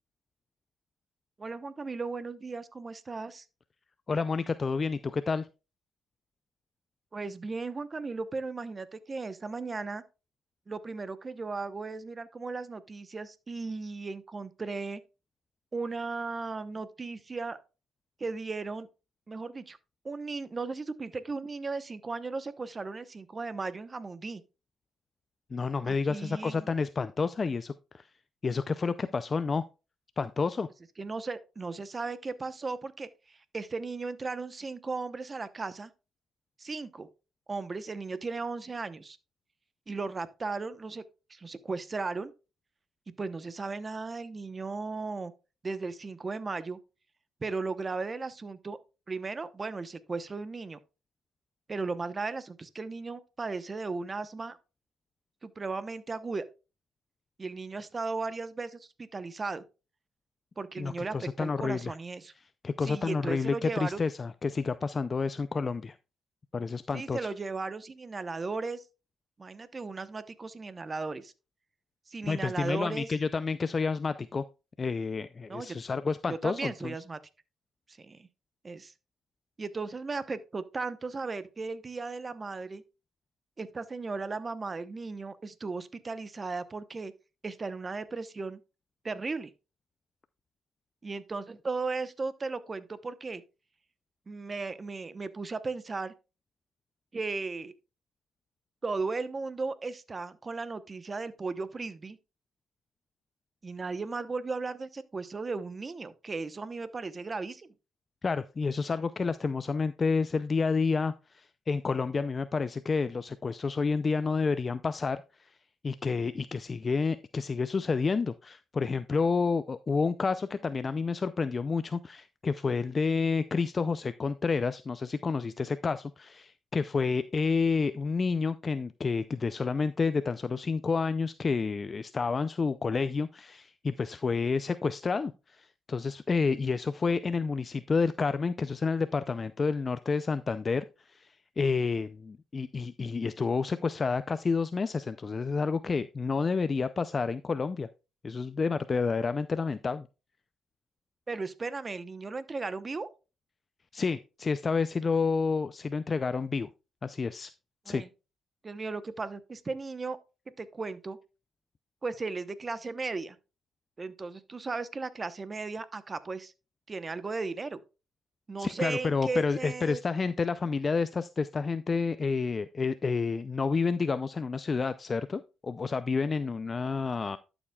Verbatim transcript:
Hola Juan Camilo, buenos días, ¿cómo estás? Hola Mónica, ¿todo bien? ¿Y tú qué tal? Pues bien, Juan Camilo, pero imagínate que esta mañana lo primero que yo hago es mirar como las noticias y encontré una noticia que dieron, mejor dicho, un niño, no sé si supiste que un niño de cinco años lo secuestraron el cinco de mayo en Jamundí. No, no me digas esa cosa Aquí, tan espantosa y eso, ¿y eso qué fue lo que pasó? No, pues espantoso. es que no se, no se sabe qué pasó porque este niño entraron cinco hombres a la casa, cinco hombres, el niño tiene once años y lo raptaron, lo, se- lo secuestraron y pues no se sabe nada del niño desde el cinco de mayo, pero lo grave del asunto, primero, bueno, el secuestro de un niño, pero lo más grave del asunto es que el niño padece de un asma supremamente aguda y el niño ha estado varias veces hospitalizado porque el No, niño qué le cosa afecta tan el corazón horrible, y eso. qué cosa Sí, y tan entonces se horrible y lo qué llevaron, tristeza que siga pasando eso en Colombia. Me parece sí, se lo espantoso. llevaron sin inhaladores, imagínate un asmático sin inhaladores, sin No, y pues dímelo a mí que inhaladores. yo también que soy asmático, eh, No, yo, eso es algo yo espantoso, también soy entonces. asmática. Sí, es. Y entonces me afectó tanto saber que el día de la madre, esta señora, la mamá del niño, estuvo hospitalizada porque está en una depresión terrible. Y entonces todo esto te lo cuento porque me, me, me puse a pensar que todo el mundo está con la noticia del pollo frisbee y nadie más volvió a hablar del secuestro de un niño, que eso a mí me parece gravísimo. Claro, y eso es algo que lastimosamente es el día a día en Colombia. A mí me parece que los secuestros hoy en día no deberían pasar y que, y que sigue, que sigue sucediendo. Por ejemplo, hu- hubo un caso que también a mí me sorprendió mucho, que fue el de Cristo José Contreras, no sé si conociste ese caso, que fue eh, un niño que, que de solamente de tan solo cinco años que estaba en su colegio y pues fue secuestrado. Entonces, eh, y eso fue en el municipio del Carmen, que eso es en el departamento del norte de Santander, eh, y, y- y estuvo secuestrada casi dos meses. Entonces es algo que no debería pasar en Colombia. Eso es de- verdaderamente lamentable. Pero espérame, ¿el niño lo entregaron vivo? Sí, sí, esta vez sí lo, sí lo entregaron vivo. Así es. Sí. Ay, Dios mío, lo que pasa es que este niño que te cuento, pues él es de clase media. Entonces tú sabes que la clase media acá pues tiene algo de dinero. No Sí, claro, sé en pero, qué pero, es- pero se... esta gente, la familia de estas, de esta gente, eh, eh, eh, no viven, digamos, en una ciudad, ¿cierto? O, o sea, viven en una.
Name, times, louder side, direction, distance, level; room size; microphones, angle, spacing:
voice 1, 1.4-3.4 7.1-10.0 10.7-15.0 15.7-17.6 18.2-18.9 19.3-19.8 20.0-24.4 25.9-26.7 31.0-35.9 36.6-37.1 37.5-39.2 39.9-41.0 41.3-42.3 43.2-45.3 45.6-46.8 47.4-48.8 49.1-50.8 51.7-54.6 55.4-56.4 57.4-59.6 60.6-62.3 62.8-64.0 66.9-68.8 69.4-71.3 72.1-73.1 75.5-75.8 76.3-77.2 78.0-78.3 78.6-78.9 79.6-82.8 83.6-87.1 87.4-88.6 89.0-89.5 91.0-93.4 94.3-96.1 97.1-97.7 98.8-102.2 103.6-107.7 151.3-153.1 157.9-158.1 158.6-160.2 160.6-161.2 162.0-163.4 164.0-166.5 166.9-167.8 168.5-170.0, right 3 dB, 30° right, 0.9 m, -36 dB
voice 2, 4.1-5.5 25.5-28.1 28.4-29.6 30.2-30.7 60.8-61.9 62.6-66.0 66.5-67.3 72.2-74.4 74.8-76.9 108.2-115.5 115.8-147.9 148.2-150.1 153.9-156.7 157.0-157.5 157.9-158.0 168.6-177.4, left 4 dB, 35° left, 0.4 m, -29 dB
11.5 x 7.1 x 2.3 m
cardioid pair, 90°, 0 cm